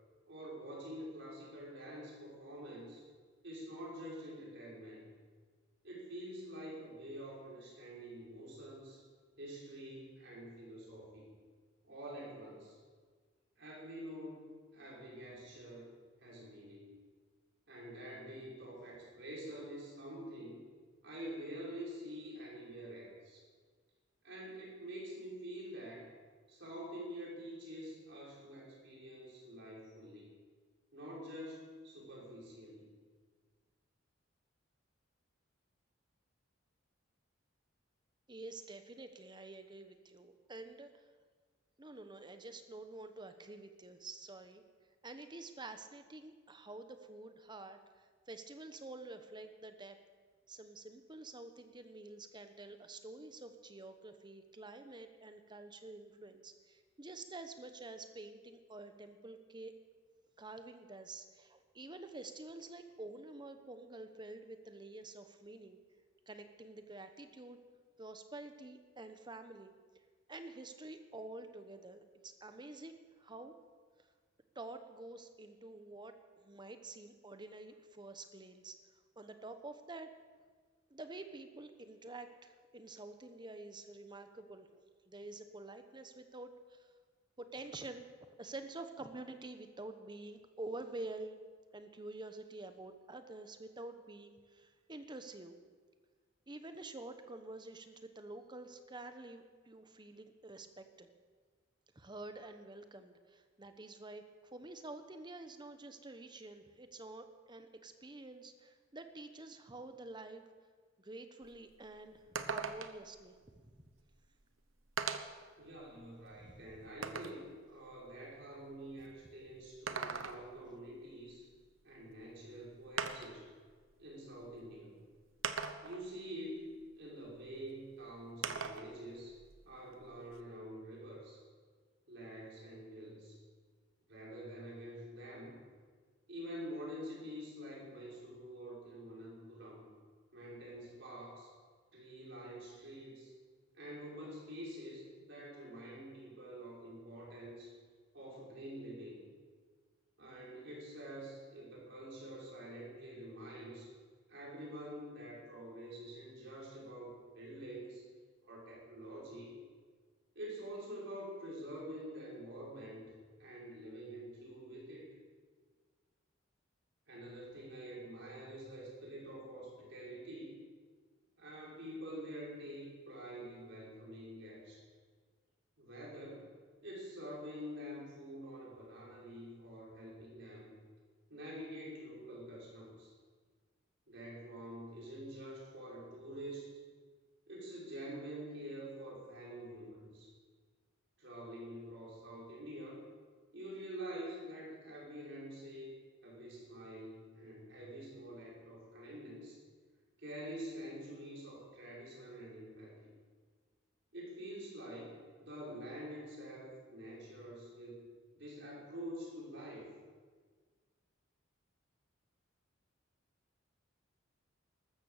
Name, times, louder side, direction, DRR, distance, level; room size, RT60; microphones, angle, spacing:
voice 1, 0.3-3.0 3.4-5.1 5.8-9.0 9.4-11.3 11.8-12.8 13.6-15.9 16.2-16.9 17.7-20.7 21.0-23.4 24.2-26.1 26.5-30.3 30.9-32.9 115.6-121.5 121.8-123.5 124.0-125.0 125.8-129.3 129.7-131.4 132.1-133.4 134.1-135.6 136.3-139.8 140.3-141.5 141.9-143.3 143.7-147.7 148.1-149.3 150.2-153.9 154.3-158.0 158.5-159.5 160.3-163.0 163.4-165.1 167.1-170.6 171.4-174.8 175.8-176.5 176.8-180.7 181.3-183.1 184.1-186.8 187.5-190.3 191.2-193.0 193.5-195.9 196.2-199.6 200.2-203.1 204.1-208.0 208.3-209.9, equal, 65° right, -4 dB, 5.7 m, -47 dB
voice 2, 38.3-41.1 41.8-44.6 45.0-50.0 50.5-59.7 60.4-65.8 66.3-67.6 68.0-69.7 70.3-73.5 74.0-74.1 74.5-78.8 79.2-80.1 80.9-86.9 87.4-88.1 88.4-91.4 91.7-95.6 96.5-101.1 101.9-110.5 111.0-113.7 116.4-116.7, right 2 dB, 25° right, 8 dB, 1.1 m, -49 dB
sound 1, 111.4-111.5 111.8-111.9 112.4-113.1 114.2-114.3 115.0-115.4 116.0-117.4 119.7-120.6 122.1-122.2 123.0-123.4 124.4-124.5 125.4-126.1 128.4-128.9 129.3-130.4, right 5 dB, 80° right, 1.0 m, -40 dB
14.0 x 13.5 x 6.6 m, 1.5 s
head